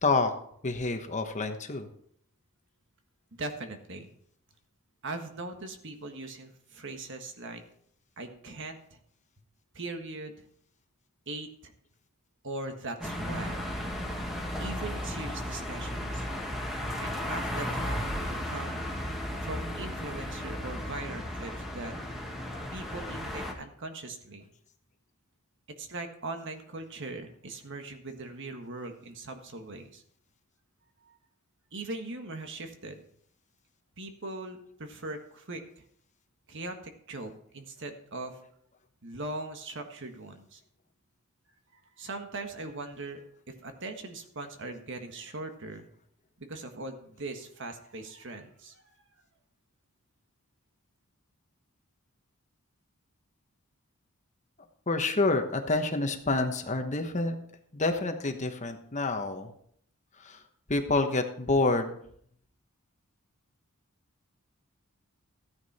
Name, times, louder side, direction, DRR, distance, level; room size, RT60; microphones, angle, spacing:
voice 1, 0.0-0.3 0.6-1.9 54.9-57.4 57.7-59.5 60.2-60.4 60.7-62.0, left 3 dB, 30° left, 6 dB, 1.1 m, -28 dB
voice 2, 3.4-4.1 5.0-7.6 8.2-9.0 9.7-10.5 11.3-11.7 12.4-13.7 14.6-16.2 17.0-18.1 18.5-18.9 19.4-21.9 22.7-24.5 25.8-30.0 31.0-31.2 31.7-33.0 34.0-35.8 36.5-38.4 39.0-40.6 41.7-45.8 46.4-48.9, right 2 dB, 55° right, 6 dB, 1.5 m, -40 dB
sound 1, 13.0-23.5, left 1 dB, ahead, 1.8 m, -35 dB
14.5 x 9.6 x 4.3 m, 0.66 s
head